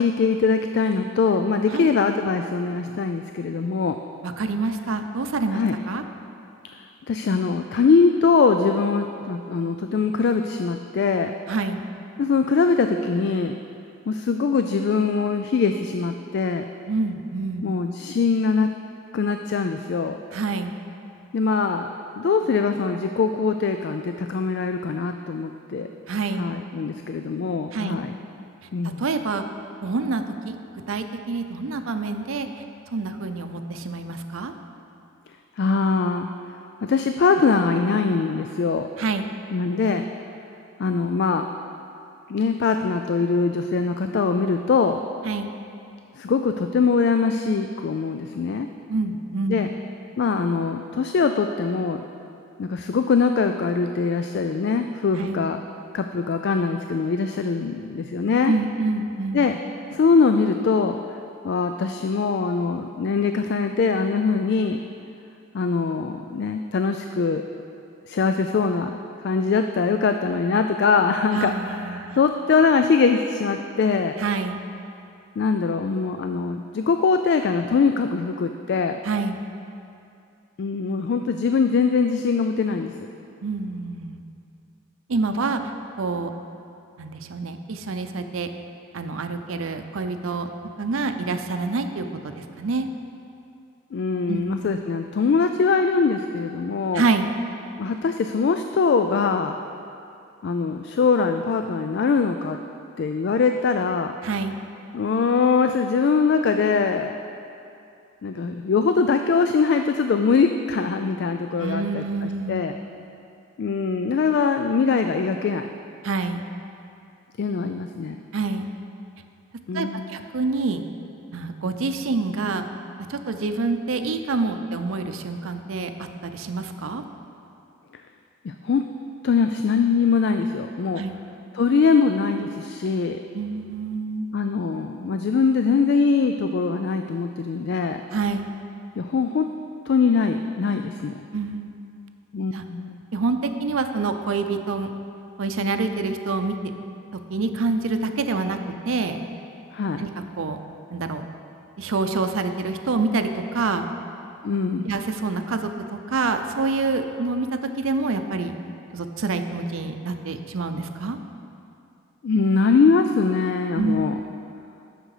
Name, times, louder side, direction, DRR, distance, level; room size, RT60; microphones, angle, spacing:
voice 1, 0.0-4.0 5.5-5.7 7.1-11.3 12.2-13.5 14.1-16.6 17.6-18.7 19.1-20.2 21.3-21.9 22.2-25.9 26.4-28.1 28.7-29.0 35.6-36.3 36.8-38.9 39.5-40.0 40.8-41.5 42.3-45.0 46.2-48.7 49.5-49.7 50.2-52.0 52.6-55.6 55.9-58.5 59.3-59.6 59.9-61.0 61.4-64.8 65.5-67.4 68.1-68.9 69.2-74.1 75.4-79.0 80.6-82.9 93.9-97.0 97.8-99.6 100.4-102.6 103.0-104.1 104.9-107.1 108.2-112.7 113.6-115.7 117.4-118.2 119.7-120.2 128.4-128.8 129.2-131.0 131.5-133.2 134.3-138.0 139.0-139.5 139.9-141.2 142.3-143.0 149.7-150.0 154.4-155.0 162.2-164.2, left 5 dB, 55° left, 7 dB, 0.3 m, -22 dB
voice 2, 4.2-6.0 11.5-11.8 16.9-17.7 20.3-20.7 26.1-26.5 27.7-28.0 29.0-29.4 29.8-30.6 30.9-32.5 32.9-34.5 39.0-39.3 45.3-45.5 48.9-49.6 55.2-55.5 58.5-59.5 71.3-72.2 74.2-74.6 79.0-79.4 83.4-84.2 85.1-85.6 86.0-86.3 87.0-88.5 88.9-90.5 90.8-92.9 94.3-94.7 96.9-97.3 104.2-104.6 111.6-112.6 116.0-116.4 118.3-118.7 119.7-120.8 121.3-122.6 123.1-127.0 131.0-131.2 133.3-134.3 138.1-138.5 141.3-141.7 142.5-142.6 143.1-144.9 145.4-146.5 147.3-148.6 148.8-149.2 150.0-150.1 150.4-150.6 150.9-151.3 151.8-153.8 154.8-158.5 158.9-161.2 163.8-164.1, right 3 dB, 85° right, 8 dB, 0.6 m, -26 dB
9.9 x 6.7 x 4.9 m, 2.6 s
head